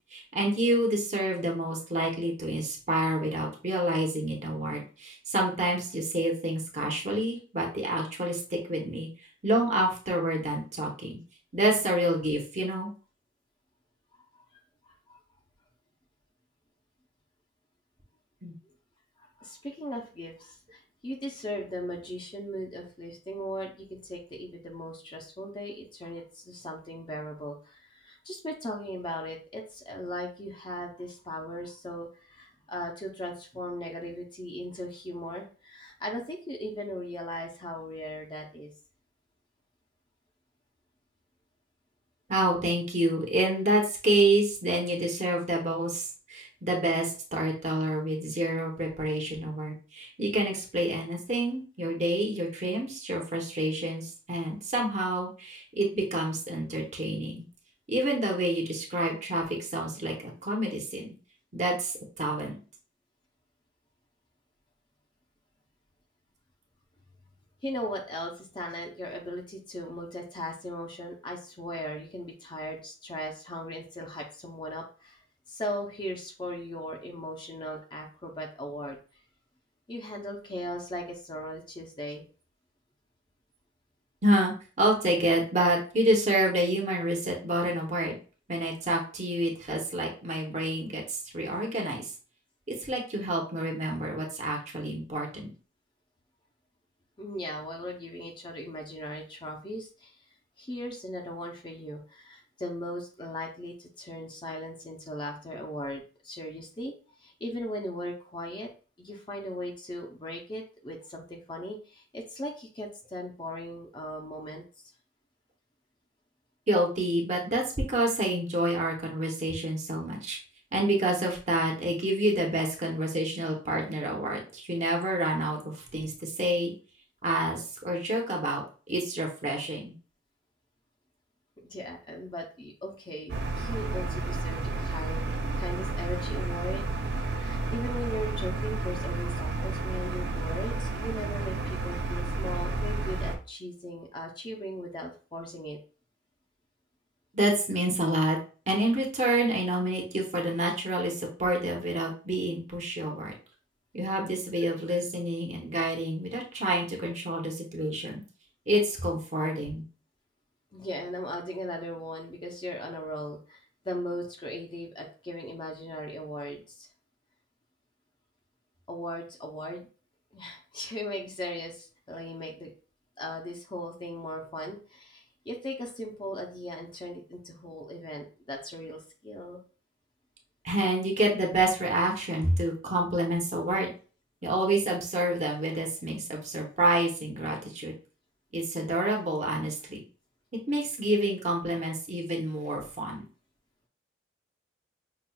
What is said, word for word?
And you deserve the most likely to inspire without realizing it award. Sometimes you say things casually, but they actually stick with me long after we're done talking. That's a real gift, you know? Speaking of gifts, you deserve the magician mood of lifting award. You can take the even the most stressful day, it turn it to something bearable. Just by talking about it, it's uh, like you have this power so uh, to transform negativity into humor. I don't think you even realize how rare that is. Oh, thank you. In that case, then you deserve the most, the best storyteller with zero preparation award. You can explain anything, your day, your dreams, your frustrations, and somehow it becomes entertaining. Even the way you describe traffic sounds like a comedy scene. That's a talent. You know what else is talent? Your ability to multitask emotion. I swear you can be tired, stressed, hungry, and still hype someone up. So here's for your emotional acrobat award. You handle chaos like it's normal Tuesday. Huh, I'll take it, but you deserve the human reset button award. When I talk to you, it feels like my brain gets reorganized. It's like you help me remember what's actually important. Mm, yeah, while we're giving each other imaginary trophies, here's another one for you. The most likely to turn silence into laughter award. Seriously? Even when we're quiet, you find a way to break it with something funny. It's like you can't stand boring uh, moments. Guilty, but that's because I enjoy our conversation so much. And because of that, I give you the Best Conversational Partner Award. You never run out of things to say, ask, or joke about. It's refreshing. Yeah, and but y- okay, you also deserve the kind, kindest energy award. Even when you're joking, there's always softness behind your words. You never make people feel small. You're good at cheesing, uh, cheering without forcing it. That means a lot. And in return, I nominate you for the naturally supportive without being pushover. You have this way of listening and guiding without trying to control the situation. It's comforting. Yeah, and I'm adding another one because you're on a roll. The most creative at giving imaginary awards. Awards, award. You make seriously make the uh, this whole thing more fun. You take a simple idea and turn it into whole event. That's a real skill. And you get the best reaction to compliments or word. You always observe them with this mix of surprise and gratitude. It's adorable, honestly. It makes giving compliments even more fun.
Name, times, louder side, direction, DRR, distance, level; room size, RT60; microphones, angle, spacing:
voice 1, 0.1-9.1 9.4-11.2 11.5-12.9 18.4-18.5 42.3-57.4 57.9-61.1 61.5-62.6 84.2-88.2 88.5-92.0 92.7-95.5 116.7-120.4 120.7-126.7 127.2-129.9 147.3-148.4 148.7-153.3 153.9-158.2 158.7-159.8 180.6-183.9 184.4-187.9 188.5-190.0 190.7-193.2, right 1 dB, 40° right, 0 dB, 0.9 m, -28 dB
voice 2, 14.8-15.2 19.2-38.7 67.6-75.2 75.5-79.0 79.9-82.3 97.2-100.1 100.6-106.9 107.2-108.7 109.0-114.6 131.7-135.3 135.6-145.8 160.7-166.9 168.9-169.9 170.3-172.7 173.2-179.6, equal, 25° left, 1 dB, 0.6 m, -38 dB
sound 1, 133.3-143.3, right 2 dB, 60° right, 0.5 m, -31 dB
5.7 x 2.4 x 2.3 m, 0.37 s
head